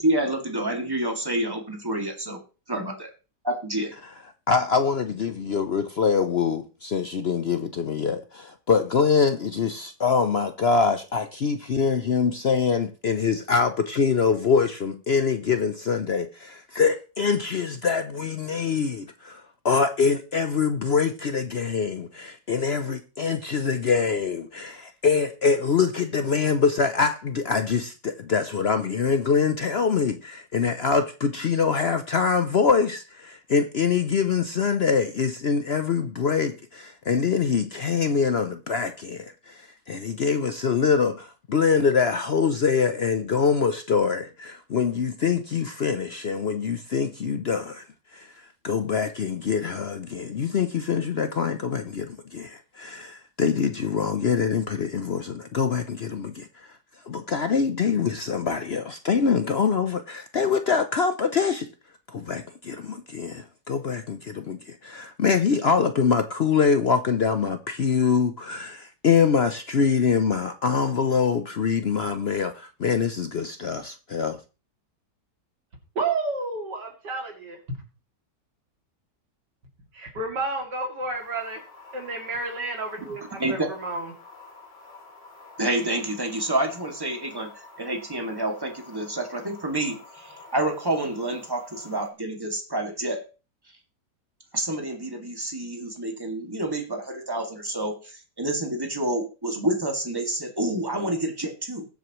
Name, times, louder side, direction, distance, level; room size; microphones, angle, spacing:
voice 1, 0.0-2.4 2.7-3.1 3.4-3.9 83.4-83.7 85.6-87.5 87.8-93.2 94.5-101.9, right 1 dB, 15° right, 2.2 m, -28 dB
voice 2, 4.5-47.8 48.1-48.3 48.6-56.7 57.0-61.7 62.1-74.4, left 5 dB, 60° left, 0.6 m, -24 dB
voice 3, 76.0-77.6 79.9-81.6 81.9-84.1, right 3 dB, 80° right, 3.3 m, -31 dB
sound 1, 81.1-92.1, left 3 dB, 85° left, 3.3 m, -48 dB
20.5 x 7.8 x 3.1 m
omnidirectional pair, 1.8 m